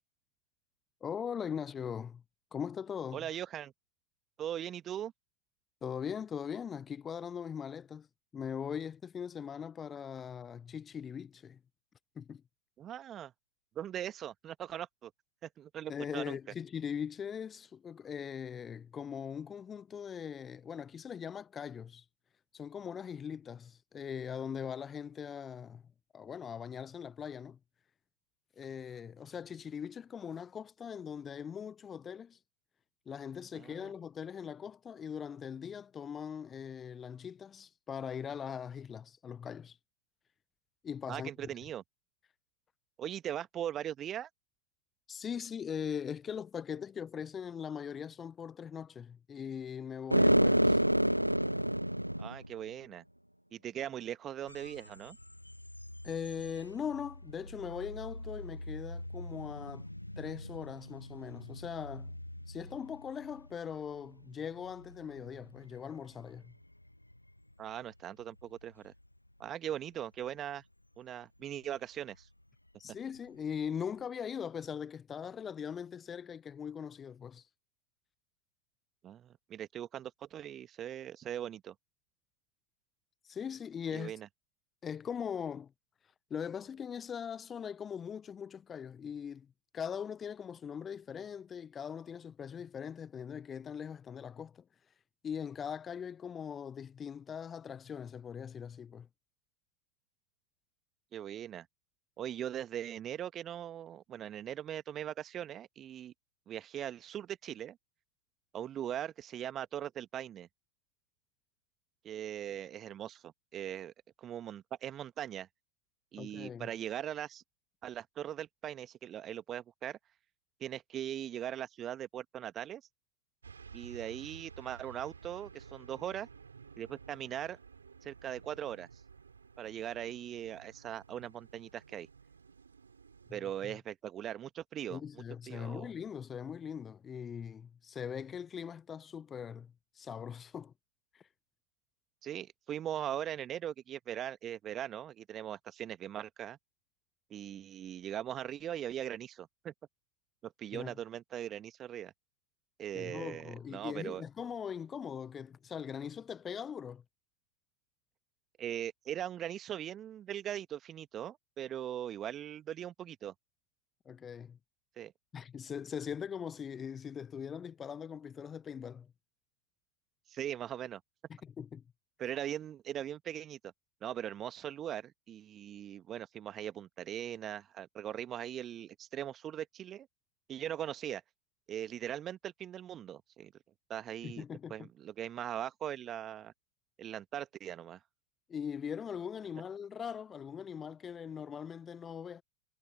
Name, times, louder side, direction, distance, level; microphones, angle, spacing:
voice 1, 1.0-2.2 2.5-3.3 5.8-8.1 8.3-11.6 12.2-12.4 15.9-22.0 22.5-25.8 26.1-27.6 28.6-32.4 33.1-39.8 40.8-41.3 45.1-50.8 56.0-59.9 60.2-62.2 62.5-66.5 72.8-77.5 83.2-84.1 84.8-85.7 86.3-89.5 89.7-94.6 95.2-99.1 116.2-116.7 133.3-133.4 133.6-133.8 134.9-140.7 141.1-141.3 150.7-150.9 152.9-157.0 164.1-164.6 165.3-169.1 171.3-171.8 184.2-184.9 188.5-192.4, left 7 dB, 20° left, 0.8 m, -41 dB
voice 2, 3.1-3.7 4.4-5.1 12.8-13.3 13.7-15.1 15.4-16.4 33.5-33.9 41.1-41.8 43.0-44.3 52.2-53.0 53.5-55.2 67.6-68.9 69.4-70.6 71.0-72.3 72.8-72.9 79.0-81.7 83.9-84.3 101.1-101.7 102.2-106.1 106.5-107.8 108.5-110.5 112.0-113.9 114.2-115.5 116.1-117.4 117.8-120.0 120.6-122.8 123.7-126.3 126.8-127.6 128.0-128.9 129.6-132.1 133.3-135.0 135.5-135.9 142.2-146.6 147.3-149.7 150.4-152.1 152.8-154.2 158.6-163.3 165.0-165.1 170.3-171.0 172.2-173.7 174.0-180.1 180.5-181.2 181.7-183.5 183.9-184.4 184.7-186.5 187.0-188.0, right 10 dB, 30° right, 1.7 m, -40 dB
sound 1, 50.1-52.5, equal, 90° right, 0.5 m, -26 dB
sound 2, 54.5-74.0, left 1 dB, 85° left, 1.0 m, -48 dB
sound 3, 123.4-133.4, right 5 dB, 75° right, 4.2 m, -54 dB
figure-of-eight pair, 90°, 0 cm